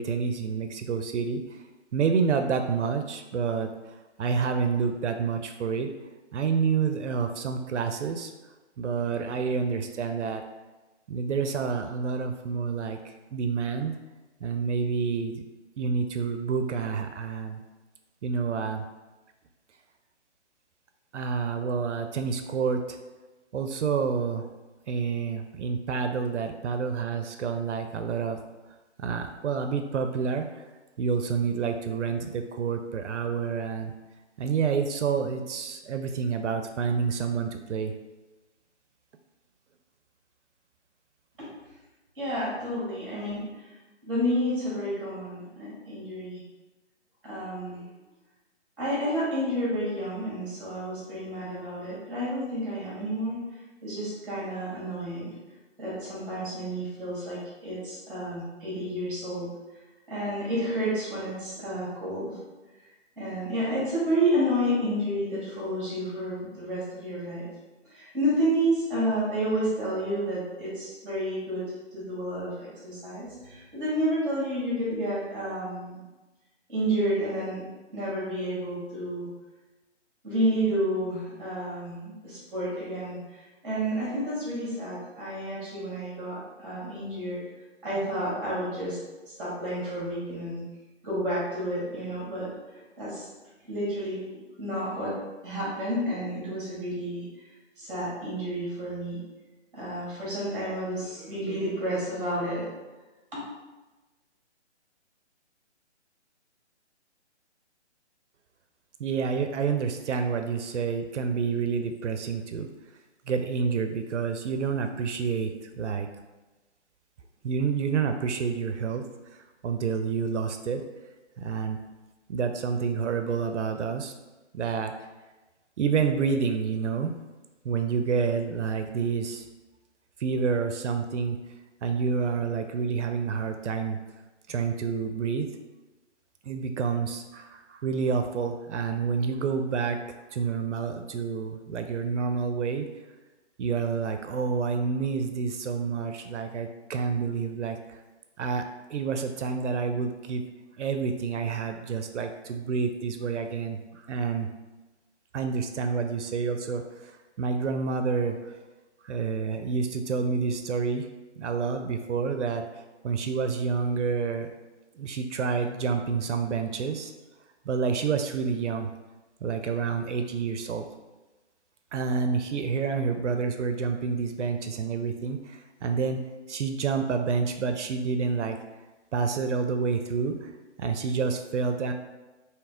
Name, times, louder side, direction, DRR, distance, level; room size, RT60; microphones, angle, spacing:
voice 1, 0.0-1.6 1.9-5.9 6.3-8.3 8.8-10.4 11.1-13.9 14.4-15.4 15.8-17.6 18.2-18.8 21.1-23.0 23.5-24.5 24.9-28.4 29.0-30.6 31.0-33.9 34.4-37.9 109.0-112.7 113.3-116.1 117.4-119.0 119.3-120.8 121.4-121.8 122.3-124.1 124.5-124.9 125.8-127.1 127.6-129.5 130.2-131.4 131.8-134.0 134.5-135.5 136.4-140.0 140.3-142.9 143.6-148.0 148.4-148.6 148.9-150.4 150.8-154.5 155.3-158.5 159.0-161.1 161.4-162.7 163.0-164.5 164.9-167.1 167.7-168.9 169.4-170.8 171.9-176.2 176.5-178.6 179.1-180.5 180.8-181.9, right 5 dB, 80° right, 7 dB, 0.5 m, -28 dB
voice 2, 42.1-43.5 44.0-46.4 47.2-47.8 48.8-53.4 53.8-55.3 55.8-59.5 60.1-62.3 63.2-67.4 67.9-71.6 71.9-76.0 76.7-77.6 77.9-79.3 80.2-87.4 87.8-89.0 89.3-90.6 91.0-93.3 93.6-94.2 94.6-95.2 95.4-97.2 97.8-99.2 99.7-102.7 103.3-103.4, equal, 5° right, -6 dB, 1.3 m, -30 dB
3.5 x 2.8 x 3.5 m, 1.2 s
hypercardioid pair, 165°, 35 cm